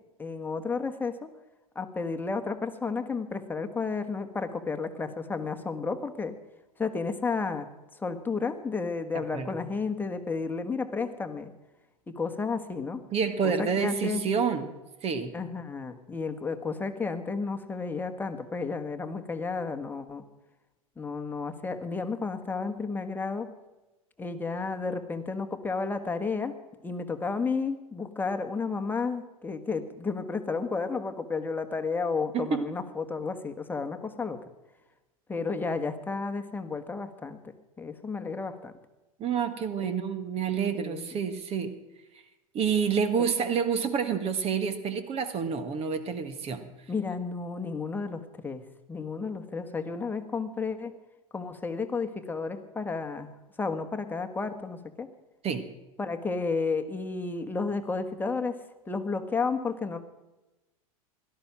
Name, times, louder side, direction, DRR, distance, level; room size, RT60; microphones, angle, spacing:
voice 1, 0.2-1.2 1.7-6.3 6.8-7.7 8.0-11.5 12.1-13.0 13.4-14.2 15.3-20.2 21.0-23.5 24.2-26.5 26.8-34.4 35.3-37.4 37.8-38.7 40.8-41.0 46.9-48.6 48.9-50.9 51.3-53.3 53.6-55.1 56.0-58.6 58.8-60.0, left 4 dB, 10° left, 6 dB, 1.6 m, -32 dB
voice 2, 13.1-14.7 15.0-15.4 32.3-32.7 39.2-41.7 42.5-46.7 55.4-55.6, right 6 dB, 35° right, 10 dB, 1.6 m, -28 dB
17.0 x 12.5 x 6.1 m, 1.1 s
hypercardioid pair, 95°, 18 cm